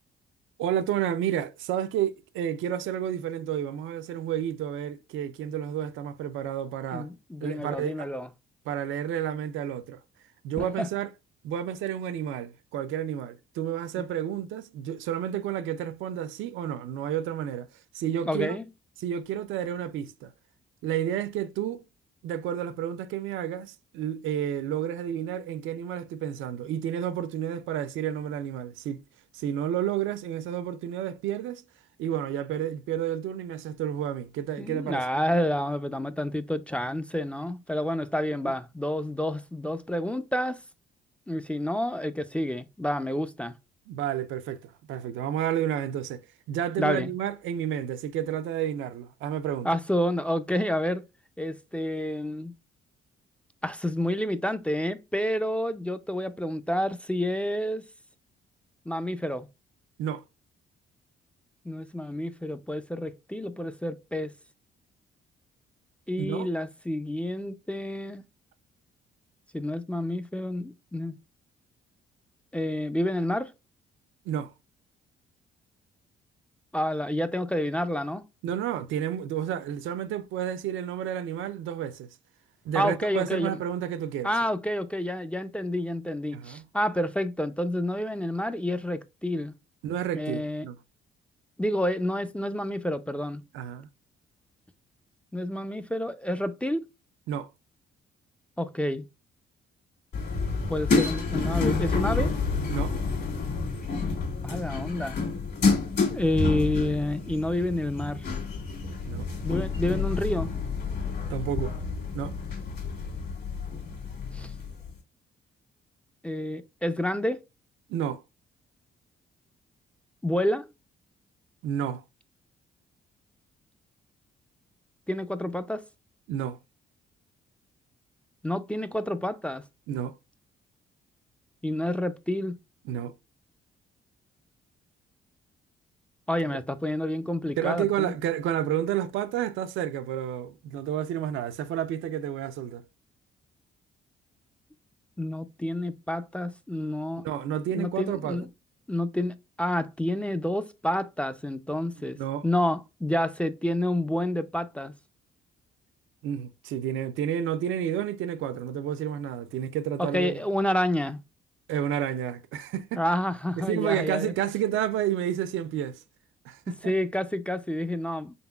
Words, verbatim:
Hola Tona, mira, sabes que eh, quiero hacer algo diferente hoy. Vamos a hacer un jueguito a ver que, quién de los dos está más preparado para, le- para, Dímelo, dímelo. para leerle la mente al otro. Yo voy a pensar, voy a pensar en un animal, cualquier animal. Tú me vas a hacer preguntas, yo- solamente con la que te respondas sí o no, no hay otra manera. Si yo quiero, Ok, si yo quiero te daré una pista. La idea es que tú, de acuerdo a las preguntas que me hagas, l- eh, logres adivinar en qué animal estoy pensando. Y tienes dos oportunidades para decir el nombre del animal. Si si no lo logras en esas dos oportunidades, pierdes. Y bueno, ya pierde- pierdo el turno y me haces tú el juego a mí. ¿Qué te, qué te parece? nada, hombre, pues dame tantito chance, ¿no? Pero bueno, está bien, va. Dos, dos, dos preguntas. Y si no, el que sigue. Va, me gusta. Vale, perfecto. Perfecto. Vamos a darle de una vez entonces. Ya tengo el Dale. animal en mi mente, así que trata de adivinarlo. Hazme Ah, preguntas. su onda. Ok, a ver. Este. Ah, eso es muy limitante, ¿eh? Pero yo te voy a preguntar si es mamífero. No, No es mamífero, puede ser reptil o puede ser pez. Y no, la siguiente. Si no es mamífero, n- eh, ¿vive en el mar? no. Ah, la- ya tengo que adivinarla, ¿no? No, no, no. Tiene, mu- o sea, solamente puedes decir el nombre del animal dos veces. De Ah, ok, resto, puedes ok. hacerme las ya- preguntas que tú quieras, Ah, sí. ok, ok, ya, ya entendí, ya entendí. Ajá. Ah, perfecto. Entonces no vive en el mar y es reptil. No es reptil, Eh, no. digo, eh, no es, no es mamífero, perdón. Ajá. No es mamífero, ¿es reptil? No, Ok, puede ser un, un ave. ¿Es un ave? no, Ah, la onda. Eh, y no vive en el mar. no. Vive, vive en un río. Tampoco. No, Eh, ¿es grande? no, ¿Vuela? no, ¿Tiene cuatro patas? no, No tiene cuatro patas no, y no es reptil. no. Oye, me la estás poniendo bien Creo que complicada con la, tú. que- con la pregunta de las patas estás cerca, pero no te voy a decir más nada. Esa fue la pista que te voy a soltar. No tiene patas, no, No, no tiene no tiene, cuatro patas. n- no tiene, ah, tiene dos patas entonces. No, No, ya se tiene un buen de patas. mm, sí, tiene, tiene, no tiene ni dos ni tiene cuatro. No te puedo decir más nada. Tienes que Ok, tratar de... una araña. Es una araña. Ah, Sí, ya, porque ya, casi, ya. casi que te y me dice cien pies. Sí, casi, casi. Dije, no.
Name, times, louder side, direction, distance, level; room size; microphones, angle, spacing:
voice 1, 0.6-7.1 7.4-8.1 8.7-10.0 10.4-11.1 11.4-17.7 17.9-18.6 19.0-20.3 20.8-21.8 22.2-29.0 29.3-31.6 32.0-35.0 43.9-46.2 46.5-49.7 60.0-60.2 66.2-66.5 74.3-74.5 78.4-82.1 82.7-84.3 86.3-86.6 89.8-90.8 93.5-93.9 97.3-97.5 102.7-103.0 109.1-109.3 111.3-111.8 112.1-112.4 117.9-118.2 121.6-122.0 126.3-126.6 129.9-130.2 132.9-133.1 136.5-136.6 137.6-142.8 147.2-148.5 152.2-152.4 156.2-160.4 161.7-163.0 163.6-166.0 166.5-166.9, right 10 dB, 85° right, 0.4 m, -30 dB
voice 2, 6.9-8.3 10.6-10.9 18.3-18.6 34.6-40.6 41.3-43.5 46.8-47.1 49.6-51.0 51.4-52.5 53.6-57.8 58.9-59.5 61.6-64.3 66.1-68.2 69.5-71.1 72.5-73.5 76.7-78.2 82.7-83.6 84.2-89.5 90.1-90.7 91.6-93.4 95.3-96.8 98.6-99.0 100.7-102.3 104.4-105.2 106.1-108.3 109.4-110.5 114.3-114.5 116.2-117.4 120.2-120.7 125.1-125.8 128.4-129.6 131.6-132.6 136.3-138.1 145.2-147.3 147.7-148.5 148.9-152.2 152.4-154.9 160.0-161.2 163.0-164.3 166.7-168.3, left 1 dB, 5° left, 0.3 m, -29 dB
sound 1, 100.1-114.9, left 4 dB, 60° left, 1.7 m, -29 dB
3.9 x 3.6 x 2.2 m
cardioid pair, 90°, 20 cm